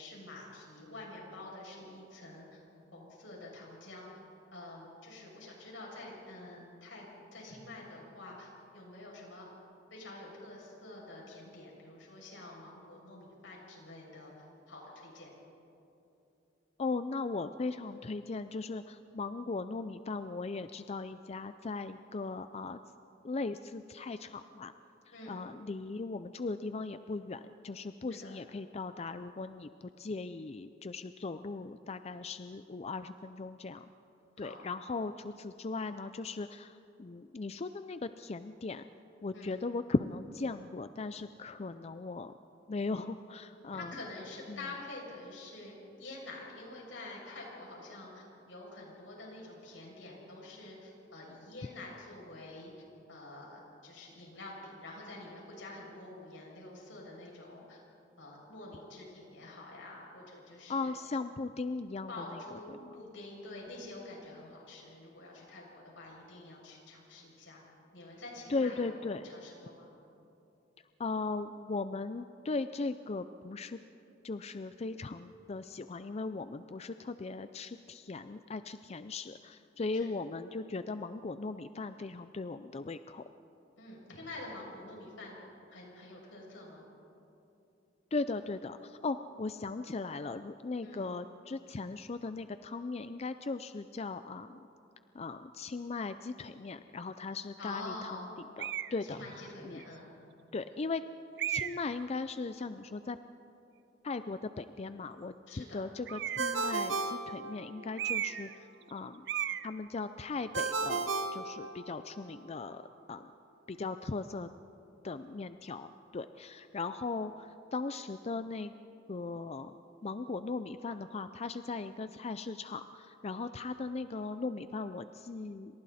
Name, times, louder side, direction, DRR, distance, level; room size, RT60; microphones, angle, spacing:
voice 1, 0.0-2.6 2.9-4.1 4.5-7.1 7.3-9.5 9.9-15.3 25.1-25.4 28.1-28.3 34.4-34.6 39.3-39.5 43.7-52.7 53.1-57.8 58.2-60.9 62.1-67.6 67.9-69.9 79.9-80.1 83.8-85.4 85.7-86.8 90.8-91.1 97.6-98.3 99.0-100.1 105.5-105.8, left 2 dB, 85° left, -2 dB, 7.1 m, -47 dB
voice 2, 16.8-22.8 23.2-24.7 25.3-33.9 34.4-38.9 39.2-42.3 42.7-44.0 44.5-44.6 60.7-63.0 68.5-69.3 71.0-73.8 74.2-83.2 88.1-94.7 95.1-98.2 98.6-99.8 100.5-101.0 101.5-103.2 104.0-109.3 109.6-112.8 113.1-113.3 113.7-114.5 115.0-118.7 119.1-119.8 120.0-125.8, left 3 dB, 35° left, 11 dB, 0.4 m, -38 dB
sound 1, 98.6-99.0 99.8-99.9 101.4-101.9 106.1-106.6 108.0-108.6 108.8-109.0 109.3-109.7, right 11 dB, 65° right, 0.6 m, -35 dB
Ringtone, 106.4-108.0 110.5-112.2, right 4 dB, 85° right, 1.4 m, -34 dB
28.5 x 26.5 x 4.2 m, 2.9 s
head